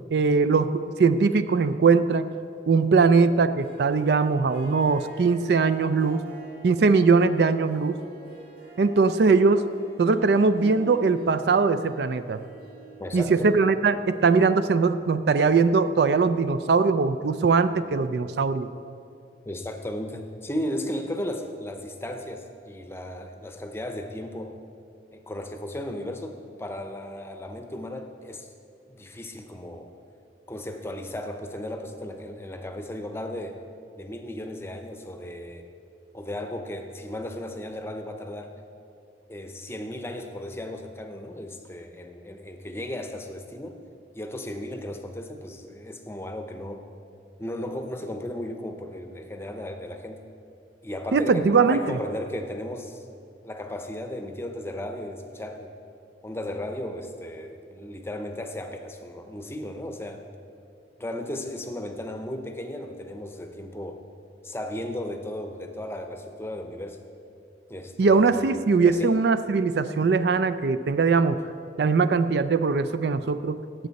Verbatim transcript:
eh, los científicos encuentran un planeta que está, digamos, a unos quince años luz, quince millones de años luz, entonces ellos, nosotros estaríamos viendo el pasado de ese planeta. Exacto. Y si ese planeta está mirándose, nos estaría viendo todavía los dinosaurios o incluso antes que los dinosaurios. Exactamente. Sí, es que creo que las, las distancias y la, las cantidades de tiempo con las que funciona el universo para la, la mente humana es difícil como conceptualizarla, pues tenerla presente en la, en la cabeza. Digo, hablar de, de mil millones de años o de, o de algo que si mandas una señal de radio va a tardar eh, cien mil años, por decir algo cercano, ¿no? Este, en, en, en que llegue hasta su destino, y otros cien mil en que nos contesten, pues es como algo que no No, no, no se comprende muy bien como por el, en general de la, de la gente. Y aparte sí, efectivamente, hay que comprender que tenemos la capacidad de emitir ondas de radio y de escuchar ondas de radio este, literalmente hace apenas un, un siglo, ¿no? O sea, realmente es, es una ventana muy pequeña lo que tenemos de tiempo sabiendo de, todo, de toda la, la estructura del universo. Este, y aún así, si hubiese sí. una civilización lejana que tenga, digamos, la misma cantidad de progreso que nosotros,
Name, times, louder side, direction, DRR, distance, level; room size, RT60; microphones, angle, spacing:
voice 1, 0.1-2.3 2.7-6.3 6.6-8.0 8.8-9.7 10.0-12.4 13.1-18.7 51.1-52.0 68.0-71.4 71.8-73.9, right 4 dB, 70° right, 12 dB, 0.4 m, -21 dB
Harp, 3.4-14.6, right 5 dB, 50° right, 2.5 m, -45 dB
voice 2, 13.0-13.5 19.5-24.6 25.1-28.5 28.9-29.9 30.5-33.6 34.0-35.7 36.1-38.6 39.3-43.8 44.1-46.9 47.4-50.2 50.8-53.0 53.4-55.7 56.2-60.3 61.0-64.1 64.4-67.0 67.7-69.1, left 1 dB, 15° left, 6 dB, 0.6 m, -35 dB
17.0 x 7.7 x 4.1 m, 2.5 s
head